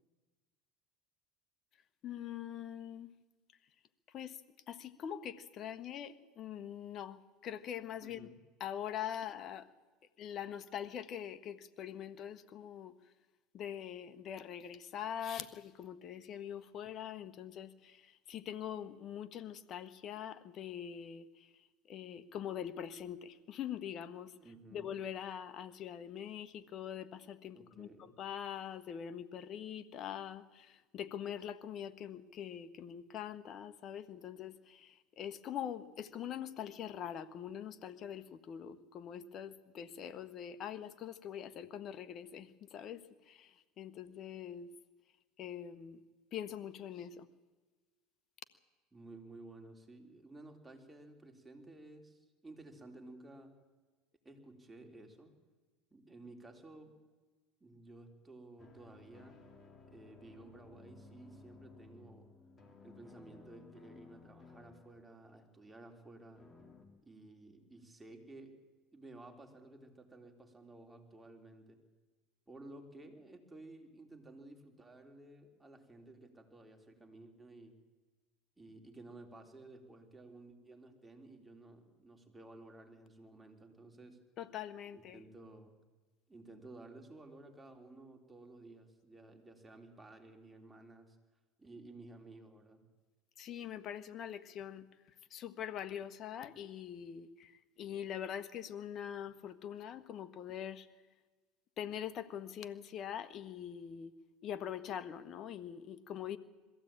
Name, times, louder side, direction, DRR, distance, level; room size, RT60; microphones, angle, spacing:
voice 1, 2.0-3.1 4.1-4.4 4.7-8.3 8.6-9.7 10.2-13.0 13.5-21.5 21.9-24.3 24.7-44.7 45.4-46.0 46.3-47.3 84.4-85.2 93.4-94.8 95.3-97.5 97.8-100.9 101.8-104.1 104.4-106.4, left 9 dB, 45° left, 14 dB, 1.4 m, -43 dB
voice 2, 8.0-8.4 24.3-24.9 27.5-28.1 48.9-53.6 54.2-55.4 55.9-57.0 57.6-59.4 59.9-62.3 62.8-66.5 67.0-68.7 68.9-71.8 72.5-77.8 78.6-84.2 84.9-85.8 86.3-91.2 91.6-92.8, right 2 dB, 10° right, 2 dB, 3.7 m, -54 dB
sound 1, 58.6-65.6 66.3-66.9, left 3 dB, 30° left, 3.4 m, -58 dB
22.0 x 15.5 x 8.9 m, 1.3 s
supercardioid pair, 100°, 0 cm